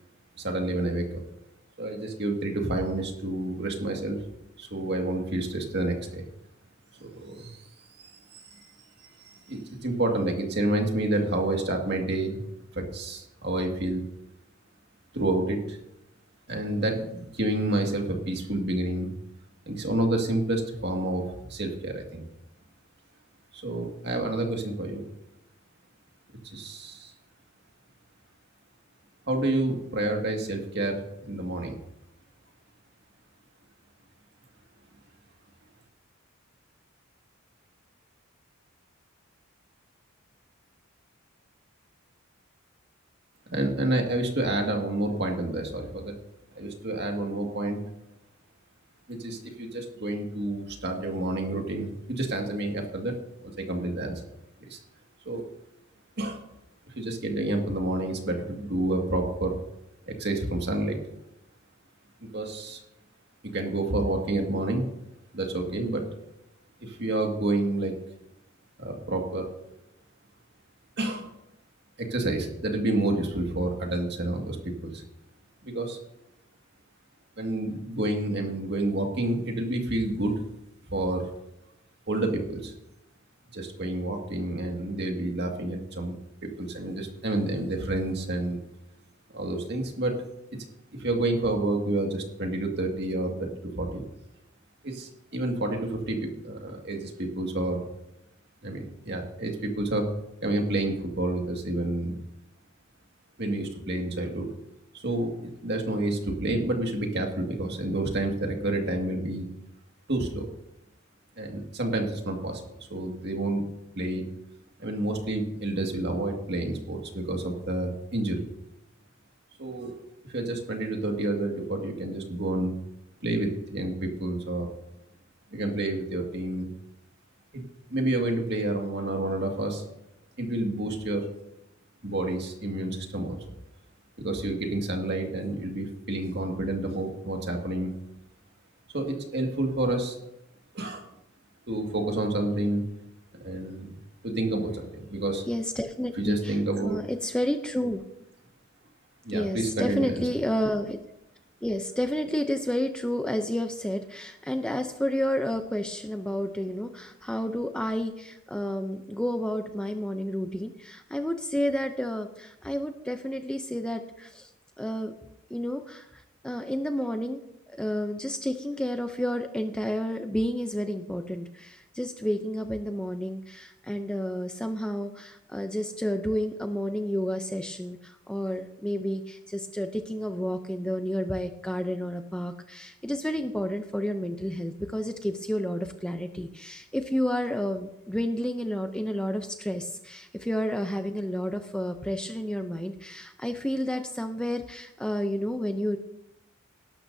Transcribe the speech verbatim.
suddenly when I wake up. So I just give three to five minutes to rest myself, so I won't feel stressed the next day. So it's, it's important. Like it reminds me that how I start my day affects how I feel throughout it, and that giving myself a peaceful beginning is one of the simplest form of self care, I think. So I have another question for you, which is how do you prioritize self care in the morning? And, and I, I wish to add on one more point on that. Sorry for that. I wish to add one more point, which is if you're just going to start your morning routine, you just answer me after that once I complete the answer, please. So if you just get up in the morning, it's better to do a proper exercise from sunlight, because you can go for walking at morning, that's okay. But if you are going like uh, proper exercise, that will be more useful for adults and all those peoples, because when going and going walking, it will be feel good for older peoples. Just going walking and they'll be laughing at some people's. I mean, just I mean, their their friends and all those things. But it's if you're going for work, you are just twenty to thirty or thirty to forty. It's even forty to fifty people, uh, ages peoples or I mean, yeah, age peoples are coming and playing football with us even when we used to play in childhood. So there's no age to play, but we should be careful because in those times the recovery time will be too slow, and sometimes it's not possible. So they won't play. I mean, mostly elders will avoid playing sports because of the injury. So if you're just twenty to thirty or thirty to forty, you can just go and play with young people, or you can play with your team. It, maybe you're going to play around one or one and a half hours. It will boost your body's immune system also, because you're getting sunlight and you'll be feeling confident about what's happening. So it's helpful for us to focus on something and to think about something, because Yes, if you just definitely. think Uh, about, it's very true. yeah, please Yes, continue the answer. definitely. Uh, it- yes, definitely. It is very true, as you have said. And as for your uh, question about, you know, how do I um, go about my morning routine, I would say that uh, I would definitely say that, uh, you know, uh, in the morning, uh, just taking care of your entire being is very important. Just waking up in the morning and uh, somehow uh, just uh, doing a morning yoga session, or maybe just uh, taking a walk in the nearby garden or a park. It is very important for your mental health because it gives you a lot of clarity. If you are uh, dwindling in a lot in a lot of stress, if you are uh, having a lot of uh, pressure in your mind, I feel that somewhere, uh, you know when you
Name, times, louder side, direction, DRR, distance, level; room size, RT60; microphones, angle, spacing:
voice 1, 0.4-1.2 1.8-4.2 4.6-6.3 7.0-7.7 8.0-8.7 9.2-12.4 12.7-14.0 15.1-15.8 16.5-19.1 19.7-22.2 23.5-25.0 26.4-27.1 29.3-31.8 43.5-46.2 46.6-47.8 49.1-53.2 53.4-54.1 54.7-54.8 55.3-55.4 56.2-56.4 57.0-59.6 60.1-61.0 62.2-62.8 63.4-64.8 65.3-66.1 66.8-67.9 68.8-69.5 71.0-71.3 72.0-75.0 75.6-76.0 77.4-80.4 80.9-81.3 82.1-82.7 83.5-86.2 86.4-88.6 89.3-90.2 91.0-93.5 93.8-94.0 94.8-97.8 98.6-100.1 100.4-102.2 103.4-104.5 104.9-109.5 110.1-110.5 111.4-112.6 112.9-113.6 114.0-114.3 114.8-118.4 119.6-122.8 123.2-124.7 125.5-126.7 127.5-127.6 127.9-129.8 130.4-131.3 132.0-133.4 134.2-137.9 138.9-140.2 140.7-141.0 141.7-142.8 143.3-143.9 144.2-145.4 146.2-147.0 149.2-150.1, right 2 dB, 50° right, 2 dB, 2.0 m, -29 dB
voice 2, 145.5-148.0 149.3-151.0 151.6-164.5 164.8-165.1 165.5-167.4 167.7-196.0, equal, 5° left, 6 dB, 0.5 m, -30 dB
18.0 x 12.0 x 2.7 m, 0.87 s
head